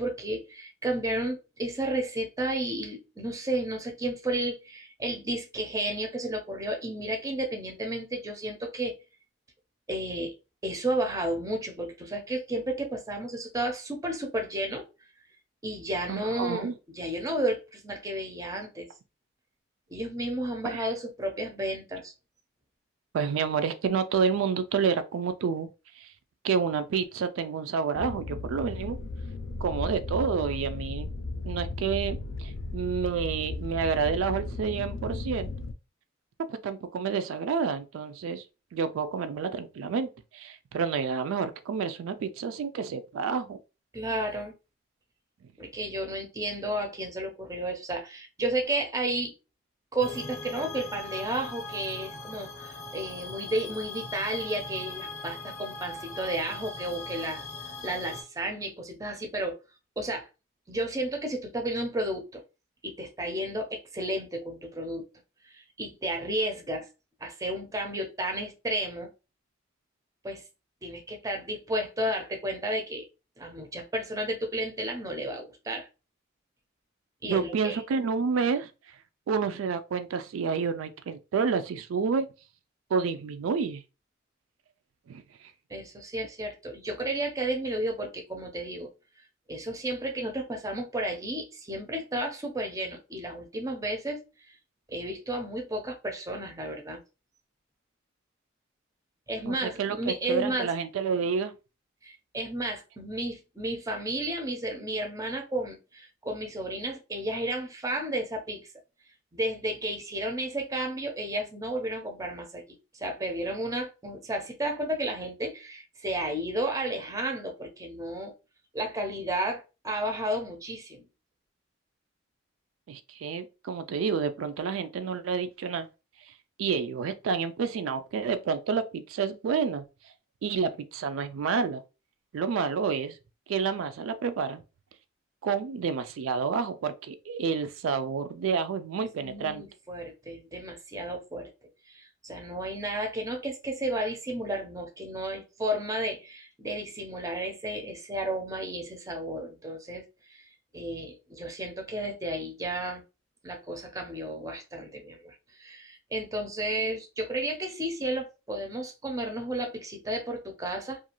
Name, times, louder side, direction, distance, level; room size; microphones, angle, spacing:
voice 1, 0.0-8.9 9.9-10.4 10.6-14.8 15.6-18.9 19.9-22.1 43.9-44.5 45.6-49.3 49.9-59.6 60.0-60.3 60.7-62.4 62.8-65.1 65.4-66.9 67.2-69.1 70.2-70.4 70.8-73.0 73.4-75.9 77.2-77.8 85.7-88.9 89.5-94.2 94.5-94.6 94.9-97.0 99.3-100.7 102.0-108.7 109.3-118.3 118.7-121.0 139.2-141.5 141.9-150.5 150.7-153.0 153.4-161.0, right 1 dB, 15° right, 0.4 m, -32 dB
voice 2, 16.1-16.7 20.6-20.8 23.1-25.7 26.0-26.1 26.4-29.0 29.6-31.1 31.4-35.5 36.5-38.4 38.7-43.6 77.3-78.7 79.3-82.3 82.9-83.8 85.1-85.2 99.4-101.5 122.9-125.9 126.6-129.8 130.4-131.8 132.3-133.2 133.5-134.6 135.4-139.6, right 6 dB, 90° right, 0.3 m, -29 dB
sound 1, 27.9-35.7, left 3 dB, 80° left, 0.4 m, -35 dB
sound 2, 50.0-58.2, left 3 dB, 35° left, 0.6 m, -40 dB
2.4 x 2.3 x 2.8 m
head